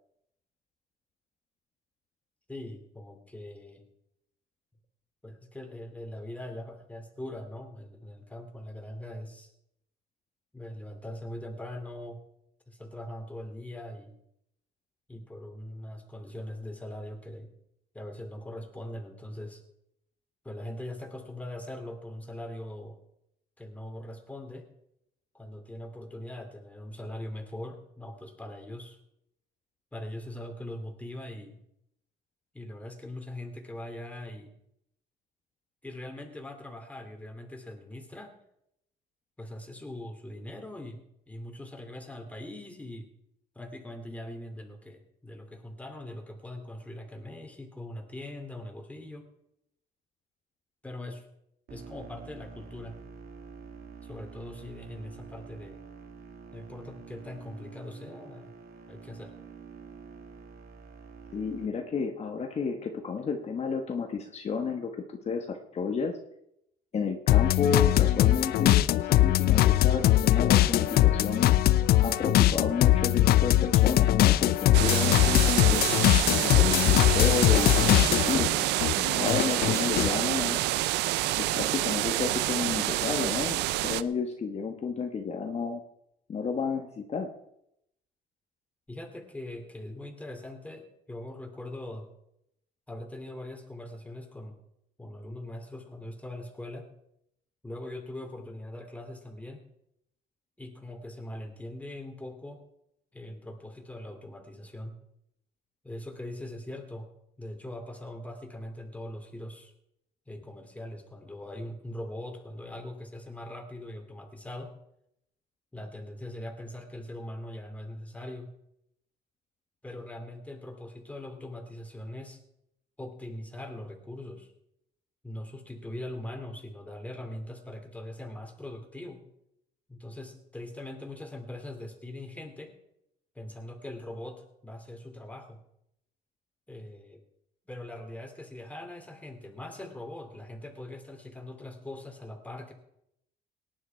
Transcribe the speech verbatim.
Sí, como que, pues es que el- el- la vida ya, ya es dura, ¿no? En, en el campo, en la granja es eh, levantarse muy temprano, estar trabajando todo el día y, y por unas condiciones de salario que, que a veces no corresponden. Entonces, pues la gente ya está acostumbrada a hacerlo por un salario que no corresponde. Cuando tiene oportunidad de tener un salario mejor, no, pues para ellos, para ellos es algo que los motiva y, y la verdad es que hay mucha gente que va allá y, y realmente va a trabajar y realmente se administra, pues hace su, su dinero y, y muchos se regresan al país y prácticamente ya viven de lo que, de lo que juntaron, de lo que pueden construir acá en México, una tienda, un negocillo, pero es, es como parte de la cultura, sobre todo si en esa parte de, no importa qué tan complicado sea, hay que hacerlo. Y mira que ahora que, que tocamos el tema de la automatización en lo que tú te desarrollas, en el campo, casualmente, estas últimas décadas el tema de la automatización ha preocupado mucho a ese tipo de personas, ¿no? Por ejemplo, piensan que el empleo y cosas así. Ahora la tecnología pues prácticamente casi que es innecesario, ¿no? Creen ellos que llega un punto en que ya no, no lo van a necesitar. Fíjate que, que es muy interesante. Yo recuerdo haber tenido varias conversaciones con, con algunos maestros cuando yo estaba en la escuela. Luego yo tuve oportunidad de dar clases también y como que se malentiende un poco el propósito de la automatización. Eso que dices es cierto. De hecho, ha pasado básicamente en todos los giros eh, comerciales. Cuando hay un, un robot, cuando hay algo que se hace más rápido y automatizado, la tendencia sería pensar que el ser humano ya no es necesario, pero realmente el propósito de la automatización es optimizar los recursos, no sustituir al humano, sino darle herramientas para que todavía sea más productivo. Entonces, tristemente muchas empresas despiden gente pensando que el robot va a hacer su trabajo. Eh, pero la realidad es que si dejaran a esa gente más el robot, la gente podría estar checando otras cosas a la par que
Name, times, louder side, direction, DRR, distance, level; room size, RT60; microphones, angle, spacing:
voice 1, 2.5-3.8 5.2-9.5 10.5-12.2 12.7-14.1 15.1-17.5 17.9-19.6 20.4-23.0 23.6-24.7 25.3-29.0 29.9-31.6 32.5-34.5 35.8-38.4 39.4-43.1 43.5-49.3 50.8-51.3 51.7-53.0 54.0-55.8 56.5-58.5 58.9-59.3 88.9-92.1 92.9-94.6 95.0-96.9 97.6-99.6 100.6-102.6 103.1-105.0 105.8-107.1 107.4-109.7 110.3-114.7 115.7-118.5 119.8-122.4 123.0-124.5 125.2-129.2 129.9-132.7 133.3-135.6 136.7-137.2 137.7-142.7, left 1 dB, 10° left, 4 dB, 2.6 m, -41 dB
sound 1, 51.7-61.7, right 5 dB, 65° right, 2.4 m, -48 dB
voice 2, 61.3-64.9 65.2-66.1 66.9-71.6 72.0-75.9 76.4-80.6 81.4-85.8 86.3-87.3, left 5 dB, 40° left, 4 dB, 1.4 m, -31 dB
sound 2, 67.3-78.5 78.8-80.2, left 14 dB, 65° left, 0.5 m, -22 dB
sound 3, 74.7-84.0, right 16 dB, 85° right, 0.6 m, -27 dB
18.0 x 10.0 x 4.5 m, 0.78 s
cardioid pair, 110°, 17 cm